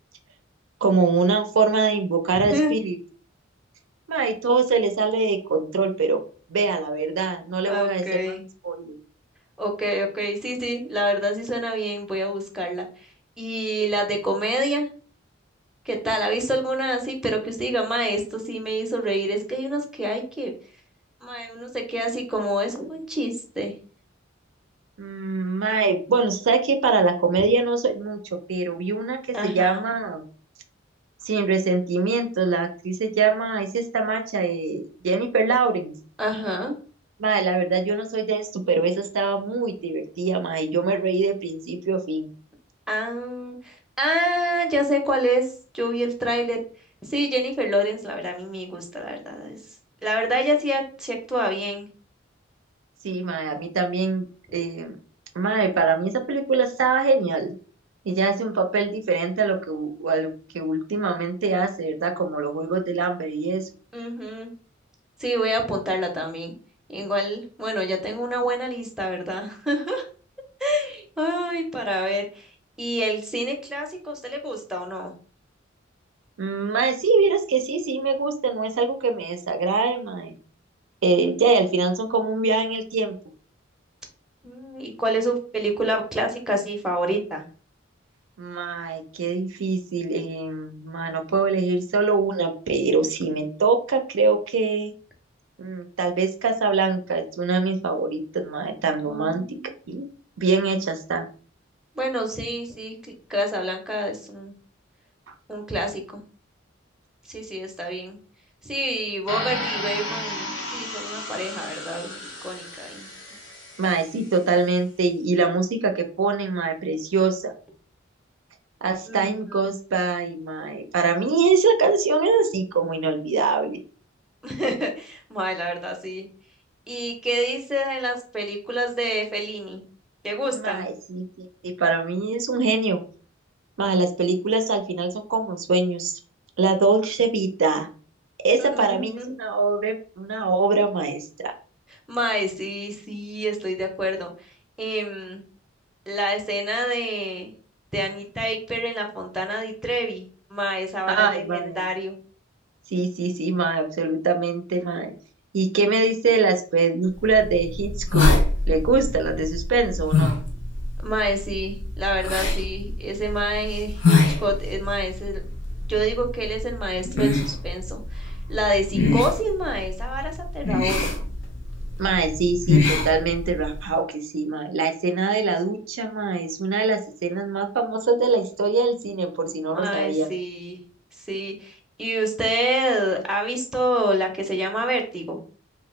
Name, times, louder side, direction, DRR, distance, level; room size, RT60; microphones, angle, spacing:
voice 1, 0.8-3.0 4.1-6.2 6.5-8.4 8.6-9.0 25.0-28.2 28.5-30.2 31.3-35.9 37.2-42.3 53.0-54.3 54.5-55.0 55.4-57.5 58.0-63.6 76.4-80.4 81.0-83.1 88.4-94.9 95.6-99.4 99.9-100.1 100.4-101.3 113.8-117.5 118.8-123.8 130.5-133.0 133.8-136.1 136.6-137.9 138.4-141.5 151.1-151.8 152.9-155.1 155.5-158.3 158.7-160.4 172.0-180.3, right 4 dB, 85° right, 7 dB, 0.4 m, -23 dB
voice 2, 7.7-8.4 9.6-13.1 13.4-14.9 15.9-20.5 21.2-23.7 29.3-29.8 36.2-36.7 42.9-45.5 45.7-46.6 47.1-49.6 50.0-51.9 63.9-64.5 65.2-66.5 66.9-70.1 70.6-72.5 72.8-75.1 84.4-87.4 99.1-99.7 102.0-104.5 105.5-106.2 107.3-108.2 108.6-113.1 119.1-119.6 124.4-126.3 126.9-129.8 130.2-130.8 138.6-139.3 142.1-144.3 144.8-145.4 146.1-147.5 147.9-152.2 161.0-165.4 165.9-171.1 179.7-180.8 181.3-185.4, right 1 dB, 5° right, 1 dB, 0.5 m, -27 dB
sound 1, 109.3-114.3, left 1 dB, 85° left, 1.2 m, -33 dB
sound 2, 157.2-173.8, left 3 dB, 70° left, 0.6 m, -25 dB
2.8 x 2.3 x 3.0 m, 0.39 s
head